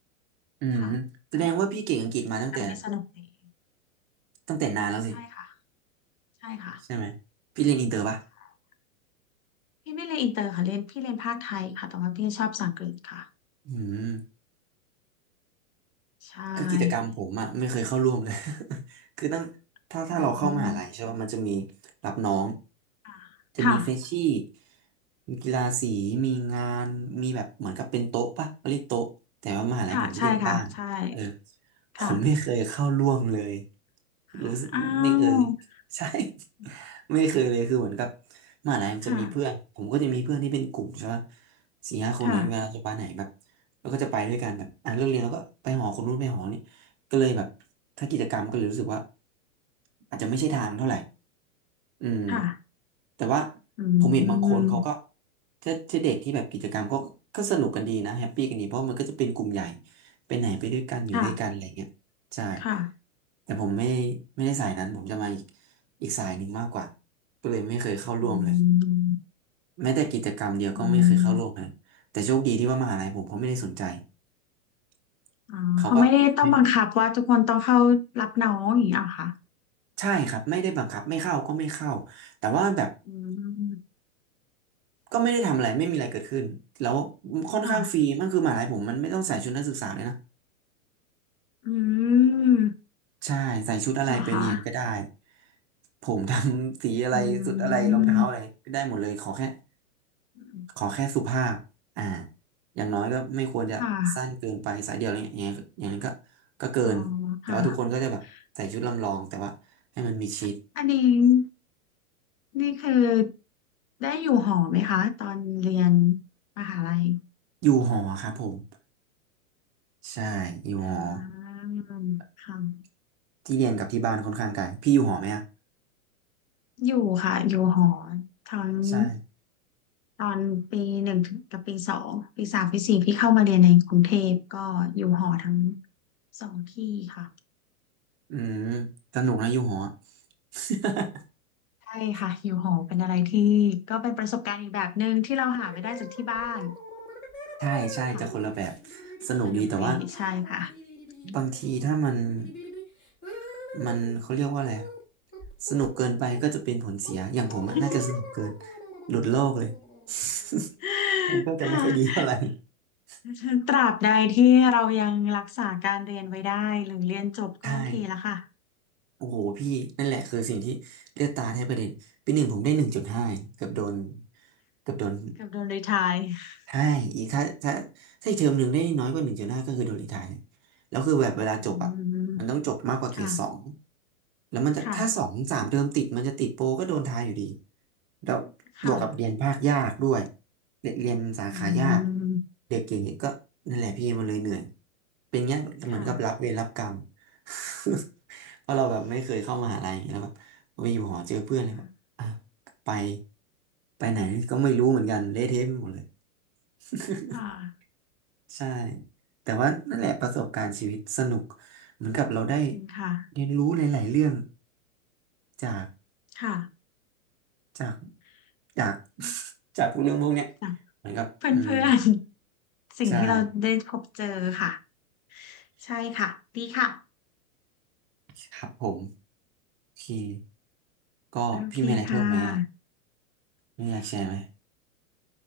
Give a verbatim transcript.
อืมค่ะแสดงว่าพี่เก่งอังกฤษมาตั้งแต่อันนี้สนุกดีตั้งแต่นานแล้วสิใช่ค่ะใช่ค่ะใช่ไหมพี่เรียนอินเตอร์ปะพี่ไม่เรียนอินเตอร์ค่ะเรียนพี่เรียนภาคไทยค่ะแต่ว่าพี่ชอบภาษาอังกฤษค่ะอืมใช่ก็กิจกรรมผมอะไม่เคยเข้าร่วมเลยคือตั้งถ้าถ้าอ๋เราเข้ามหาลัยอใช่ป่ะมันจะมีรับน้องจะมีค่ะเฟชชี่มีกีฬาสีมีงานมีแบบเหมือนกับเป็นโต๊ะป่ะเขาเรียกโต๊ะแต่ว่ามหาลัยผมเรีค่ะใช่ยกบ้านค่ะใช่เออผค่ะมไม่เคยเข้าร่วมเลยรู้สึกอ้าไม่เคยวใช่ไม่เคยเลยคือเหมือนกับมหาลัยมันจะมีเพื่อค่ะนผมก็จะมีเพื่อนที่เป็นกลุ่มใช่ป่ะสี่ห้าคนนี้เวค่ะลาจะไปไหนแบบแล้วก็จะไปด้วยกันแบบอ่านเรื่องเรียนแล้วก็ไปหอคนนู้นไปหอนี่ก็เลยแบบถ้ากิจกรรมก็เลยรู้สึกว่าอาจจะไม่ใช่ทางเท่าไหร่อืม ค่ะแต่ว่าอืผมเห็นบางคนเขาก็มถ้าถ้าเด็กที่แบบกิจกรรมก็ก็สนุกกันดีนะแฮปปี้กันดีเพราะมันก็จะเป็นกลุ่มใหญ่ไปไหนไปด้วยกันอยู่ด้วยกันค่ะอะไรเงี้ยใช่ค่ะแต่ผมไม่ไม่ได้สายนั้นผมจะมาอีกอีกสายหนึ่งมากกว่าก็เลยไม่เคยเข้าอืร่วมเลยมแม้แต่กิจกรรมเดียวก็อืไม่เคยเข้าร่วมมนะแต่โชคดีที่ว่ามหาลัยผมเขาไม่ได้สนใจอ๋อเขาก็เขาไม่ได้ต้องไม่บังคับว่าทุกคนต้องเข้ารับน้องอย่างนี้อ่ะค่ะใช่ครับไม่ได้บังคับไม่เข้าก็ไม่เข้าแต่ว่าแบบ อืมก็ไม่ได้ทำอะไรไม่มีอะไรเกิดขึ้นแล้วค่อนข้างฟรีค่ะมันคือมหาลัยผมมันไม่ต้องใส่ชุดนักศึกษาเลยนะอืมใช่ใส่ชุดอะไรไปเหรอคะเรียนก็ได้ผมทำสีอะไรอืสุดอะไรรองเท้าอะไรมได้หมดเลยขอแค่ขอแค่สุภาพอ่าอย่างน้อยก็ไม่ควรจะค่ะสั้นเกินไปสายเดียวอะไรอย่างเงี้ยอย่างนั้นก็ก็เกิอ๋อนแต่ค่ะว่าทุกคนก็จะแบบใส่ชุดลำลองแต่ว่าให้มันมีชิดอันนี้นี่คือได้อยู่หอไหมคะตอนเรียนมหาลัยอยู่หอครับผมใช่อยู่อ่หอาค่ะที่เรียนกับที่บ้านค่อนข้างไกลพี่อยู่หอไหมอะอยู่ค่ะอยู่หอทั้ง ใช่ ตอนปีหนึ่งถึงกับปีสองปีสามปีสี่พี่เข้ามาเรียนในกรุงเทพก็อยู่หอทั้งสองที่ค่ะอืมสนุกนะอยู่หอ ใช่ค่ะอยู่หอเป็นอะไรที่ก็เป็นประสบการณ์อีกแบบหนึ่งที่เราหาไม่ได้จากที่บ้านใช่ใช่จะคนค่ะละแบบสนุกสนุกดีดีแต่ว่าใช่ค่ะบางทีถ้ามันมันเขาเรียกว่าอะไรอะสนุกเกินไปก็จะเป็นผลเสียอย่างผมอะน่าจะสนุกเกินหลุดโลกเลยมันก็จะไม่ค่อยดีค่ะ เท่าไหร่ตราบใดที่เรายังรักษาการเรียนไว้ได้หรือเรียนจบก็ใช่โอเคแล้วค่ะโอ้โหพี่นั่นแหละคือสิ่งที่เลือดตาแทบประเด็นปีหนึ่งผมได้หนึ่งจุดห้าเกือบโดนเกือบโดนกับโดนรีไทร์ใช่อีกถ้าถ้าถ้าอีกเทอมหนึ่งได้น้อยกว่าหนึ่งจุดห้าก็คือโดนรีไทร์แล้วคือแบบเวลาจอืบอ่ะมันต้องมจบมากกว่าเกรดสอค่ะง แล้วมันจะถ้าสอค่ะงสามเทอมติดมันจะติดโปรก็โดนทายอยู่ดีแล้วบวกกับเรีค่ะยนภาคยากด้วยเรียนเรียนสาอืขายากมเด็กเก่งเนี่ยก็นั่นแหละพี่มันเลยเหนื่อยเป็นเงี้ยเหมือนกับรัค่ะบเวรรับกรรมเพราะเราแบบไม่เคยเข้ามหาลัยแล้วแบบไปอยู่หอเจอเพื่อนเลยแบบอ่ะไปไปไหนก็ไม่รู้เหมือนกันเละเทะไปหมดเลยค่ะใช่แต่ว่านั่นแหละประสบการณ์ชีวิตสนุกเหมือนกับเราได้จริงค่ะเรียนรู้หลายๆเรื่องจาก ค่ะจากจากจากพวกเรื่องพวกเนี้ยจากเหมือนกับเอืมพื่อนๆสิ่งใช่ที่เราได้พบเจอค่ะใช่ค่ะดีค่ะครับผมโอเคก็โอเคพี่มีอะไรเพิ่ค่ะมไหมอ่ะมีอยากแชร์ไหม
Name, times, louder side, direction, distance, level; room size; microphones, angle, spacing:
voice 1, 0.6-2.8 4.5-5.2 6.9-7.1 7.6-8.2 13.7-14.2 16.6-19.5 19.9-21.7 22.0-22.6 23.5-24.5 25.3-29.1 29.4-30.7 31.1-31.3 32.0-33.6 34.3-35.5 35.9-36.3 36.6-41.2 41.8-43.3 43.8-46.6 47.1-47.5 48.0-49.0 50.1-51.1 52.0-52.4 53.2-53.5 54.0-55.0 55.6-59.8 60.3-61.9 62.3-62.6 63.5-65.4 66.0-66.9 67.4-68.6 69.8-71.7 72.1-74.0 75.8-76.1 76.4-76.5 80.0-82.9 85.1-90.2 93.2-95.1 96.0-99.6 100.8-101.6 102.0-102.3 102.8-103.8 104.2-106.2 106.6-107.1 107.5-108.2 108.6-109.5 110.0-110.6 117.6-118.6 120.0-121.2 123.5-125.4 128.8-129.2 138.3-139.9 140.5-141.1 147.6-150.3 151.2-152.5 153.7-154.9 155.6-158.8 159.1-159.7 160.1-160.7 161.3-162.5 167.6-168.0 169.2-172.0 172.3-174.2 174.9-175.4 176.7-180.4 180.9-181.9 182.4-183.7 184.5-187.6 188.2-188.5 188.8-190.3 190.8-192.0 192.7-193.4 193.7-194.7 195.3-197.0 197.5-198.0 198.3-201.8 202.2-202.4 202.9-203.2 204.0-206.0 206.9-207.4 208.5-209.0 209.5-212.8 213.4-214.5 215.6-215.9 217.7-218.1 218.8-220.5 221.0-221.9 223.0-223.4 228.4-229.1 230.0-230.4 231.3-232.6 233.8-234.6, right 7 dB, 25° right, 0.5 m, -28 dB
voice 2, 2.6-3.3 5.2-5.5 6.4-6.8 9.9-13.2 16.2-17.0 20.1-20.8 23.0-23.3 23.6-23.9 29.9-31.1 31.9-32.2 34.3-34.4 34.7-35.6 39.1-39.4 42.2-42.5 52.3-52.5 53.8-54.8 61.1-61.4 62.6-62.9 68.2-69.2 70.8-71.4 75.5-79.3 83.1-83.8 87.6-87.9 91.6-92.7 94.1-94.6 97.1-98.3 100.4-100.7 103.8-104.2 106.8-107.7 110.8-111.5 112.5-113.3 114.0-116.1 116.6-117.2 120.8-122.8 126.8-129.1 130.2-135.8 136.4-137.3 141.9-146.8 148.1-148.3 149.4-150.7 157.7-158.0 160.8-162.3 163.2-168.4 175.4-176.6 181.6-182.4 183.2-183.4 184.9-185.0 188.8-189.1 191.5-192.4 196.0-196.2 207.3-207.7 212.7-213.3 216.4-216.7 220.6-220.8 221.4-222.2 223.0-224.8 225.3-227.0 231.5-232.6, left 10 dB, 75° left, 0.7 m, -25 dB
sound 1, 145.6-154.1 154.6-155.0 155.3-156.6 157.0-160.8, equal, 25° left, 1.3 m, -43 dB
4.6 x 3.4 x 2.5 m
hypercardioid pair, 130°, 42 cm